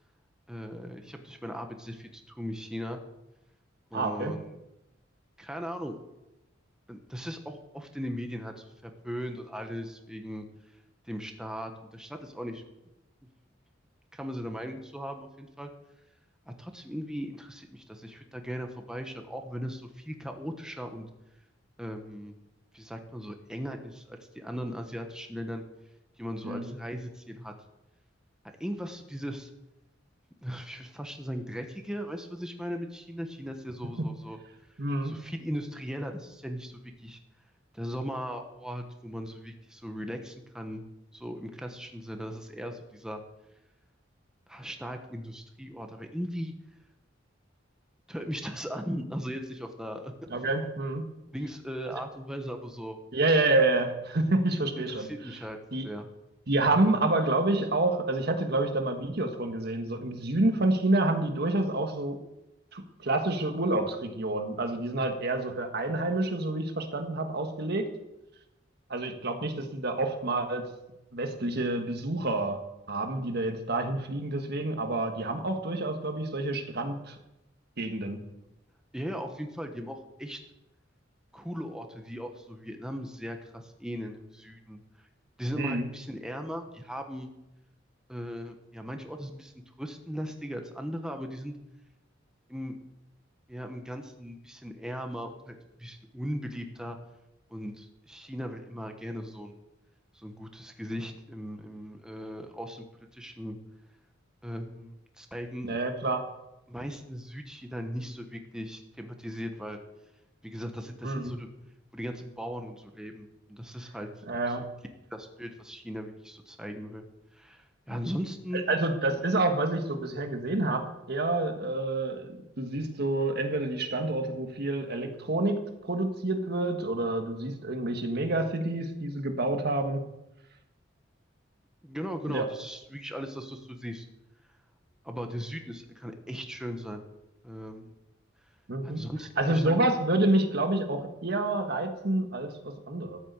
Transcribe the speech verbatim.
Äh, ich habe durch meine Arbeit sehr viel zu tun mit China Ah, okay. und keine Ahnung, das ist auch oft in den Medien halt so verpönt und alles wegen dem Staat. Und der Staat ist auch nicht, kann man seine Meinung zu haben auf jeden Fall. Aber trotzdem irgendwie interessiert mich das. Ich würde da gerne vorbeischauen, auch wenn es so viel chaotischer und, ähm, wie sagt man, so enger ist als die anderen asiatischen Länder, die man so als Mhm. Reiseziel hat. Ja, irgendwas so dieses, ich würde fast schon sagen, dreckige, weißt du, was ich meine mit China? China ist ja so, so, so, so Mhm. viel industrieller. Das ist ja nicht so wirklich der Sommerort, wo man so wirklich so relaxen kann, so im klassischen Sinne. Das ist eher so dieser stark Industrieort. Aber irgendwie hört mich das an. Also jetzt nicht auf einer Okay. Mhm. Links äh, Art und Weise, aber so Ja, ja, ja, ja. Ich verstehe schon. interessiert mich halt Die, sehr. die haben aber, glaube ich, auch, also ich hatte, glaube ich, da mal Videos von gesehen, so im Süden von China haben die durchaus auch so tu- klassische Urlaubsregionen. Also die sind halt eher so für Einheimische, so wie ich es verstanden habe, ausgelegt. Also ich glaube nicht, dass die da oftmals westliche Besucher haben, die da jetzt dahin fliegen deswegen, aber die haben auch durchaus, glaube ich, solche Strandgegenden. Ja, ja, auf jeden Fall. Die haben auch echt coole Orte, die auch so Vietnam sehr krass ähneln im Süden. Die sind immer halt ein bisschen Mhm. ärmer. Die haben, äh, ja, manche Orte sind ein bisschen touristenlastiger als andere, aber die sind im, ja, im Ganzen ein bisschen ärmer und halt ein bisschen unbeliebter. Und China will immer gerne so ein, so ein gutes Gesicht im, im äh, außenpolitischen äh, zeigen. Ja, klar. Meistens Südchina nicht so wirklich thematisiert, weil, wie gesagt, das sind, das sind so, die- Mhm. wo die ganzen Bauern und so leben. Und das ist halt Ja, so ja. gegen das Bild, was China wirklich so zeigen will. Ja, Mhm. ansonsten, Also das ist auch, was ich so bisher gesehen habe, eher, äh, du siehst so entweder die Standorte, wo viel Elektronik produziert wird, oder du siehst irgendwelche Megacities, die sie gebaut haben. genau, genau, das Ja. ist wirklich alles das, was du siehst. Aber der Süden ist, kann echt schön sein. Ähm, Mhm. ansonsten würde Also ich sagen, sowas würde mich, glaube ich, auch eher reizen als was anderes.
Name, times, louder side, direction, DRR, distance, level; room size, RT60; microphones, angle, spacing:
voice 1, 0.5-3.0 3.9-4.5 5.4-6.0 6.9-10.5 11.1-12.6 14.1-15.7 16.5-21.1 21.8-22.3 22.7-25.6 26.2-27.5 28.6-29.5 30.4-34.4 35.0-36.7 37.0-37.2 37.7-40.8 41.1-43.2 44.5-46.5 48.1-50.1 51.3-53.0 54.8-55.6 55.8-56.1 78.9-80.4 81.3-84.8 85.4-87.3 88.1-89.5 89.8-91.6 92.5-92.8 93.5-97.0 97.5-99.6 100.1-102.8 103.1-103.6 104.4-105.8 106.7-109.8 110.4-111.5 111.9-114.1 115.1-117.0 117.3-118.7 131.8-134.0 135.0-137.0 137.4-137.9 138.8-139.8, equal, 5° right, 4 dB, 1.1 m, -38 dB
voice 2, 3.9-4.3 26.4-26.6 34.0-34.1 34.8-35.2 50.3-51.0 53.1-55.1 55.7-55.9 56.5-62.2 62.7-67.9 68.9-70.7 71.1-72.6 72.9-77.1 77.8-78.2 85.6-85.8 105.6-106.2 111.0-111.3 114.3-114.7 118.5-130.1 132.3-132.5 138.7-139.0 139.4-143.2, right 2 dB, 55° right, 5 dB, 1.5 m, -28 dB
13.5 x 6.8 x 8.2 m, 0.92 s
head